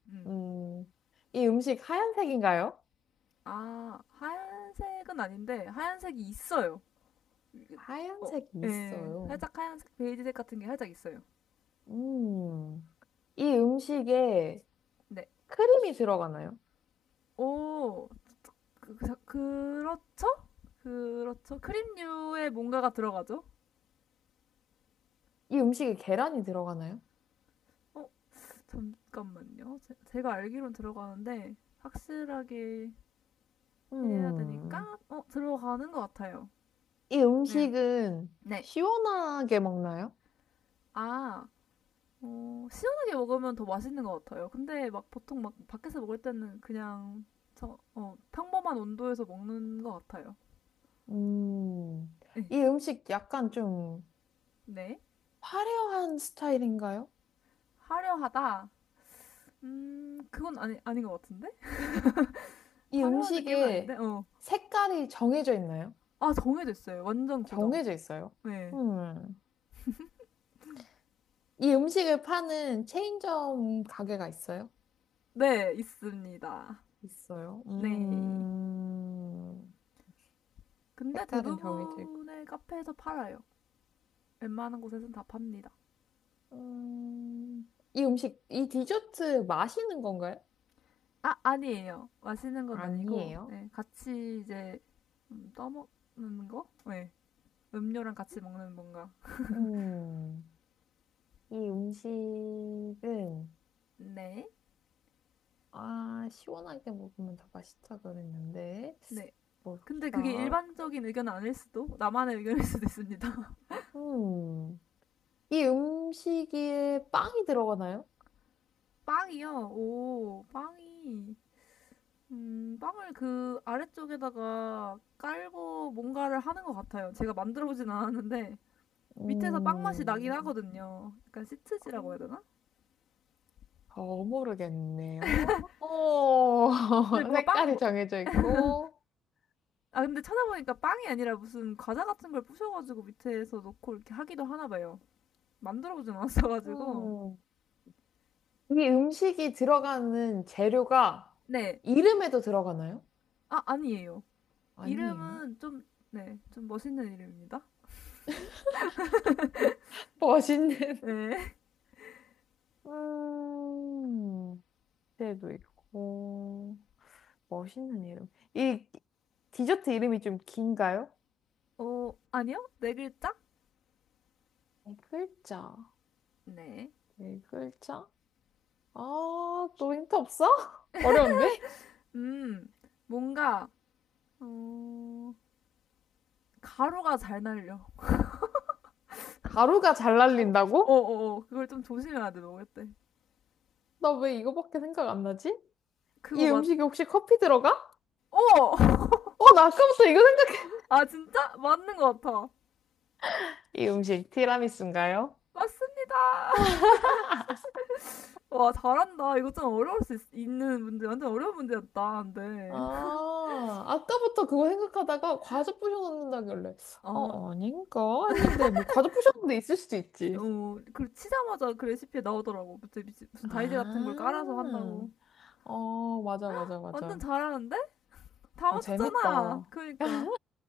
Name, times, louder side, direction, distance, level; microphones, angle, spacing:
voice 1, 0.3-0.9 1.3-2.8 7.8-9.4 11.9-12.9 13.4-14.6 15.6-16.6 25.5-27.0 33.9-34.9 37.1-38.3 38.8-40.1 51.1-52.1 52.5-54.0 55.4-57.1 62.9-63.9 64.5-65.9 67.5-68.3 68.7-69.4 71.6-74.7 77.3-79.7 81.3-82.1 86.5-87.7 87.9-90.4 92.7-93.5 99.5-100.4 101.5-103.5 105.7-107.4 107.9-108.9 109.7-109.8 110.1-110.5 113.9-114.8 115.5-118.0 129.2-130.1 132.0-132.1 134.0-135.5 135.8-138.9 146.7-147.4 148.7-151.2 151.9-153.0 154.8-155.4 158.3-158.8 160.2-161.0 162.8-164.6 165.2-165.6 165.9-166.8 167.5-168.3 168.5-168.8 169.5-171.1 174.9-175.8 177.2-178.1 179.0-181.5 189.4-190.9 194.0-195.6 196.3-197.9 199.4-200.8 203.2-205.3 206.5-207.4 212.7-216.7 217.1-220.4 223.5-225.1 225.7-227.2 228.7-229.6 230.0-230.4, left 8 dB, 40° left, 0.4 m, -29 dB
voice 2, 3.5-6.8 7.5-7.8 8.2-8.3 8.6-11.2 15.1-15.2 17.4-18.1 18.9-20.4 20.8-23.4 27.9-28.1 28.4-29.8 30.1-31.5 32.1-32.9 34.0-36.5 37.5-37.6 38.4-38.7 40.9-41.5 42.2-45.0 45.3-47.2 47.6-50.3 52.3-52.5 54.7-55.0 57.8-58.7 59.6-62.6 63.0-64.2 66.2-67.8 68.4-68.8 69.9-70.1 70.6-70.8 75.3-76.8 77.8-78.4 81.0-83.4 84.4-85.6 91.2-94.8 95.3-95.9 96.2-97.1 97.7-99.9 104.0-104.5 109.1-109.3 109.9-113.9 119.1-121.3 122.3-128.6 129.3-132.4 135.2-135.6 137.1-137.8 138.3-138.7 139.9-145.0 145.6-147.1 151.5-151.8 153.5-154.2 154.8-155.8 156.1-157.6 157.9-158.2 158.7-160.0 161.0-161.5 162.0-162.2 171.8-173.3 176.5-176.9 180.9-181.6 182.1-182.7 183.1-183.7 184.4-185.3 186.6-188.8 189.1-189.6 190.8-192.9 196.2-196.6 198.3-199.3 200.9-202.5 205.5-207.2 207.8-213.7 215.5-215.6 217.0-217.4 218.3-219.0 220.3-225.1 226.5-227.9 228.6-230.3, left 10 dB, 60° left, 3.2 m, -34 dB
cardioid pair, 165°, 0 cm